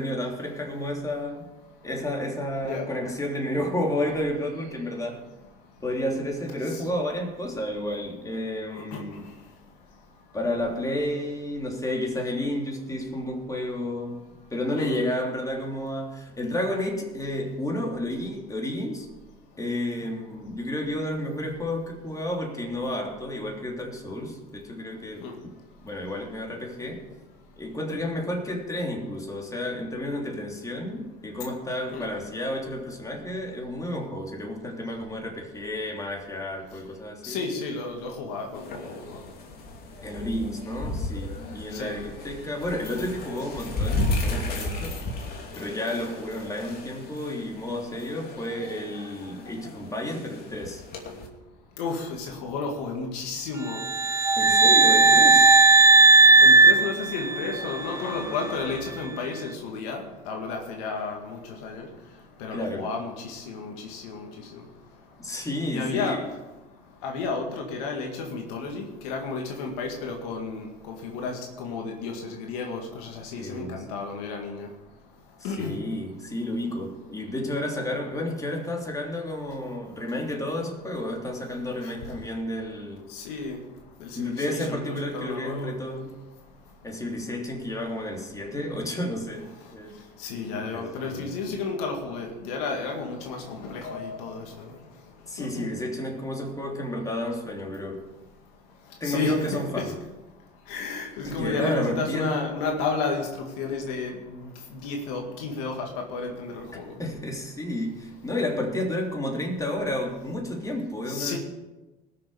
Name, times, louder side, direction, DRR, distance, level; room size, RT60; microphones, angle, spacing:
voice 1, 0.0-1.5 1.8-5.2 5.8-9.2 10.3-14.2 14.5-19.1 19.6-25.5 25.8-27.0 27.6-37.4 40.0-45.0 45.6-50.8 54.3-55.5 62.5-62.9 65.2-66.3 73.4-73.8 75.4-83.1 84.1-86.1 86.8-90.0 90.5-91.3 95.3-98.0 99.0-99.9 101.3-102.5 107.0-111.4, left 1 dB, 15° left, 0 dB, 3.3 m, -31 dB
voice 2, 37.2-38.9 41.7-41.9 51.8-53.8 55.0-55.3 56.4-61.9 62.4-64.3 65.7-66.2 67.0-74.7 75.4-75.8 83.1-83.6 84.0-85.8 90.2-94.4 95.4-95.7 99.0-99.9 100.7-103.3 103.6-104.4 104.7-106.6 111.1-111.4, left 4 dB, 80° left, 2 dB, 2.0 m, -32 dB
sound 1, 38.5-51.3, left 2 dB, 50° left, 2.6 m, -34 dB
sound 2, 53.7-57.8, right 3 dB, 15° right, 0.6 m, -16 dB
19.5 x 7.0 x 5.0 m, 1.1 s
hypercardioid pair, 80°, 20 cm